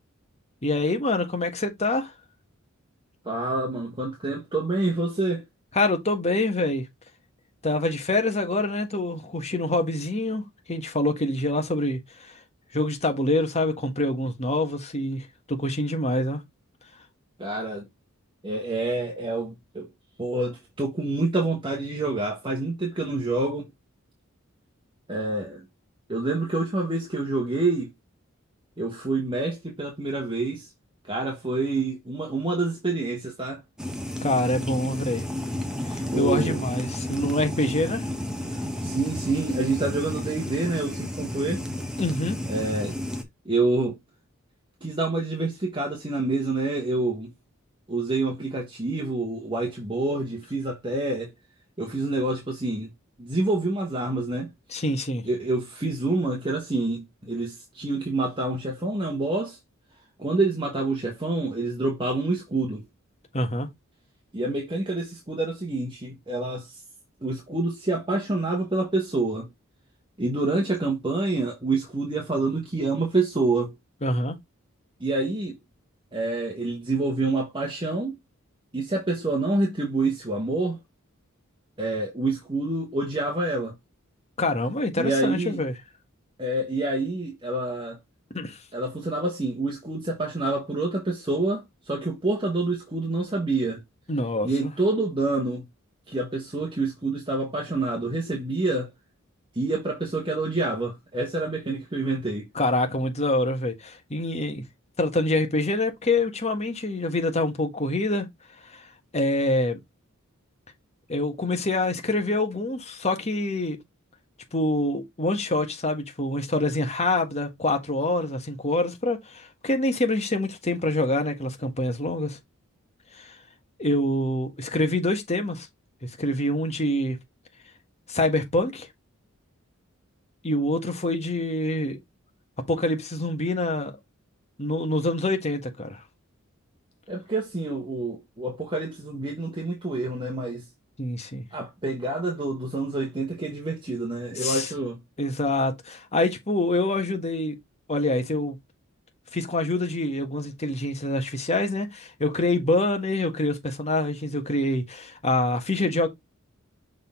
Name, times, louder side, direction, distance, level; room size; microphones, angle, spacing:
voice 1, 0.6-2.1 5.7-6.8 7.6-12.3 12.7-16.4 34.2-35.2 35.8-38.0 42.0-42.4 54.7-55.2 63.3-63.7 74.0-74.3 84.4-85.7 88.3-88.6 94.1-94.7 102.5-104.6 105.0-108.3 108.7-108.9 109.1-109.8 111.1-113.8 114.5-122.4 123.1-123.4 123.8-125.7 126.0-127.2 128.1-128.9 130.4-132.0 132.7-133.9 134.6-136.0 141.0-141.5 144.3-144.7 145.2-147.6 147.9-148.6 149.3-156.1, left 2 dB, 30° left, 1.5 m, -26 dB
voice 2, 3.2-5.4 17.4-17.9 18.4-19.9 20.2-23.7 25.1-25.6 26.1-27.9 28.8-30.7 31.1-33.6 36.1-36.6 38.8-41.6 42.5-43.0 43.4-44.0 44.8-47.3 47.9-51.3 51.8-52.9 53.2-54.5 55.2-59.6 60.2-62.8 64.3-66.7 67.2-69.5 70.2-73.7 75.0-75.6 76.1-78.1 78.7-80.8 81.8-83.8 85.0-85.6 86.4-88.0 88.7-93.8 94.4-95.7 96.1-98.9 99.5-102.5 137.1-140.6 141.5-145.0, right 2 dB, 25° right, 1.5 m, -27 dB
sound 1, 33.8-43.2, left 1 dB, 5° right, 1.1 m, -32 dB
6.6 x 3.9 x 3.7 m
head